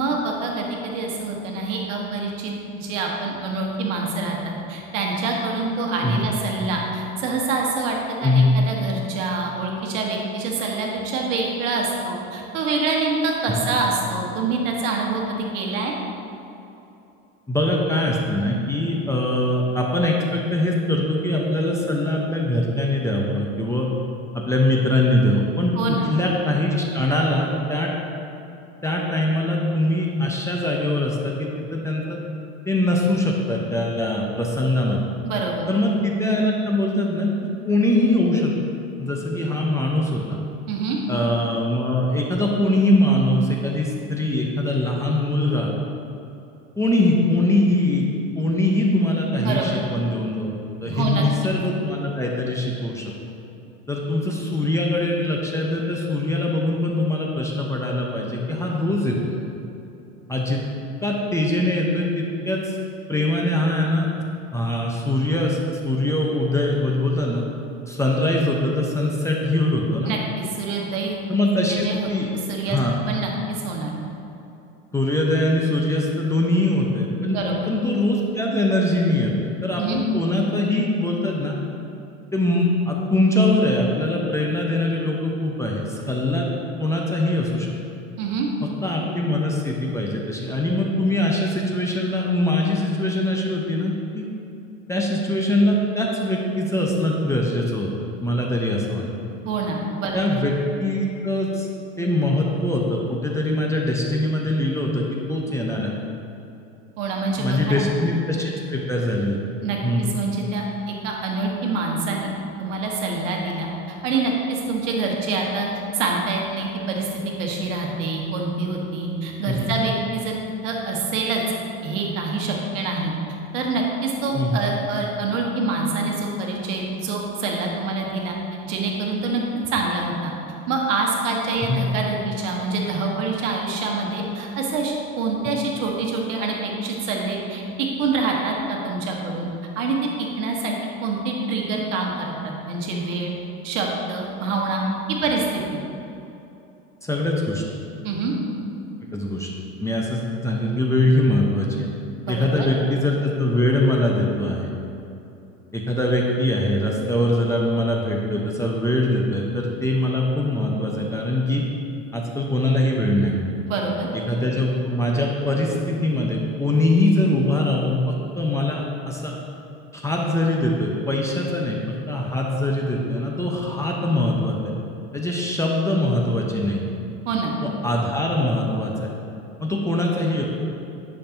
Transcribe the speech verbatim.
मग बघा कधी-कधी असं होतं ना, हे अपरिचित जे आपण अनोळखी माणसं राहतात, त्यांच्याकडून तो आलेला सल्ला सहसा असं वाटतं का एखाद्या घरच्या, ओळखीच्या व्यक्तीच्या सल्ल्यापेक्षा वेगळा असतो. तो वेगळा नेमका कसा असतो? तुम्ही त्याचा अनुभव कधी केलाय? बघा काय असतं ना, की अ, आपण एक्सपेक्ट हेच करतो, की आपल्याला सल्ला आपल्या घरच्यांनी द्यावा किंवा आपल्या मित्रांनी द्यावं. पण हो ना. कुठल्या काही क्षणाला त्या त्या टाईमाला तुम्ही अशा जागेवर असता, की तिथं त्यांचं ते नसू शकतात त्या प्रसंगामध्ये. बरोबर. तर मग तिथे आहे ना, त्या बोलतात ना, की कोणीही येऊ शकतं. जसं की हा माणूस होता. अ, हं, मग एखादा कोणीही माणूस, एखादी स्त्री, एखादा लहान मुलगा कोणीही, कोणीही, कोणीही तुम्हाला काही बरोबर. शिकवण देऊन जाऊ शकतं. हे हो, निसर्ग नक्कीच. तुम्हाला काहीतरी शिकवू शकतो. तर तुमचं सूर्याकडे लक्ष आहे, तर त्या सूर्याला बघून पण तुम्हाला प्रश्न पडायला पाहिजे, की हा रोज येतो. हा जितका तेजीने येतोय, तितक्याच प्रेमाने हा आहे ना, अ, सूर्य सूर्य उदय बोलतात ना, सनराईज होतं, तर सनसेट ही होतो ना. नक्कीच. सूर्योदय तर मग तशीच सूर्योदय ती होतो, हां. सूर्यास्त पण नक्कीच होणार. सूर्योदय आणि सूर्यास्त दोन्हीही होतंय. पण बरोबर. पण तो रोज त्याच एनर्जीने येतो. तर आपण हं, कोणाचंही बोलतात ना, ते म आ तुमच्यावर आहे. आपल्याला प्रेरणा देणारी लोकं खूप आहेत. सल्ला कोणाचाही असू शकतो. हं, फक्त आपली मनस्थिती पाहिजे तशी. आणि मग तुम्ही अशा सिच्युएशनला माझी सिच्युएशन अशी होती ना, की त्या सिच्युएशनला त्याच व्यक्तीचं असणं गरजेचं होतं. मला तरी असं वाटतं. हो ना. त्या बरोबर. व्यक्तीचंच ते महत्त्व होतं. कुठेतरी माझ्या डेस्टिनीमध्ये लिहिलं होतं, की तोच येणार आहे. हो ना. म्हणजे माझी बघा ना, डेस्टिनी तशीच प्रिपेअर झाली होती. हं. नक्कीच म्हणजे त्या एका अनोळखी माणसाने तुम्हाला सल्ला दिला आणि नक्कीच तुमचे घरचे आता सांगता येत नाही की परिस्थिती कशी राहते, कोणती होती. हं, हं. घरचा व्यक्ती जर तिथं असेलच, हे काही शक्य नाही. तर नक्कीच तो अ, अ, अनोळखी माणसाने जो परिचय, जो सल्ला तुम्हाला दिला, जेणेकरून तो नक्कीच चांगला होता. मग आजकालच्या या धकाधकीच्या म्हणजे धावपळीच्या आयुष्यामध्ये असे असे कोणते असे छोटे-छोटे अनपेक्षित सल्ले टिकून राहतात का तुमच्याकडून? आणि ते टिकण्यासाठी कोणते ट्रिगर काम करतात? म्हणजे वेळ, शब्द, भावना की परिस्थिती? सगळ्याच गोष्टी. हं, हं. एकच गोष्ट. मी असंच सांगेन, की वेळ ही महत्त्वाची आहे. एखादा बरोबर. व्यक्ती जर त्याचा वेळ मला देतो आहे, एखादा व्यक्ती आहे रस्त्यावर जर मला भेटतोय, त्याचा वेळ देतोय, तर ते मला खूप महत्त्वाचं आहे. कारण की आजकाल कोणालाही वेळ नाही. बरोबर. एखाद्याच्या माझ्या परिस्थितीमध्ये कोणीही जर उभा राहून फक्त मला असा हात जरी देतोय, पैशाचा नाही, फक्त हात जरी देतोय ना, तो हात महत्त्वाचा आहे. त्याचे शब्द महत्त्वाचे नाही. हो ना. तो आधार महत्त्वाचा आहे. मग तो कोणाचाही असो.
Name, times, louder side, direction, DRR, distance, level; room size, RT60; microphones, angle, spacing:
voice 1, 0.0-15.9 25.8-26.1 35.2-35.7 40.7-41.0 49.4-49.8 50.9-51.5 70.1-71.2 71.6-72.1 72.5-72.8 73.1-73.9 77.3-77.6 79.8-80.0 88.2-88.5 99.4-100.2 107.0-107.8 109.6-112.3 112.6-115.7 115.9-120.4 120.6-121.4 121.8-123.1 123.5-128.3 128.6-129.4 129.7-130.3 130.7-139.5 139.7-140.7 141.0-143.3 143.6-145.8 148.0-148.3 152.2-152.7 163.7-164.1 177.3-177.5, right 3 dB, 65° right, 0 dB, 1.4 m, -26 dB
voice 2, 17.5-23.9 24.3-27.9 28.8-32.2 32.7-35.0 35.7-37.3 37.7-38.5 39.0-40.4 41.1-45.7 46.8-48.0 48.3-50.5 50.8-53.1 53.9-59.3 60.3-60.6 61.0-62.8 63.1-64.1 64.5-65.6 65.8-67.4 67.9-70.2 71.3-72.3 72.7-73.0 74.9-81.6 82.3-86.5 86.8-87.7 88.6-94.3 94.9-97.9 98.2-99.3 100.1-100.5 100.8-101.7 102.0-105.9 107.4-109.4 109.8-110.1 119.5-119.8 124.3-124.7 131.6-131.8 147.0-147.6 149.0-149.5 149.8-151.9 152.3-154.7 155.7-161.6 162.1-163.6 164.1-169.3 169.9-174.7 175.1-176.9 177.6-179.1 179.6-180.5, left 1 dB, 5° left, -2 dB, 0.8 m, -22 dB
10.0 x 5.7 x 2.8 m, 2.9 s
hypercardioid pair, 85°, 40 cm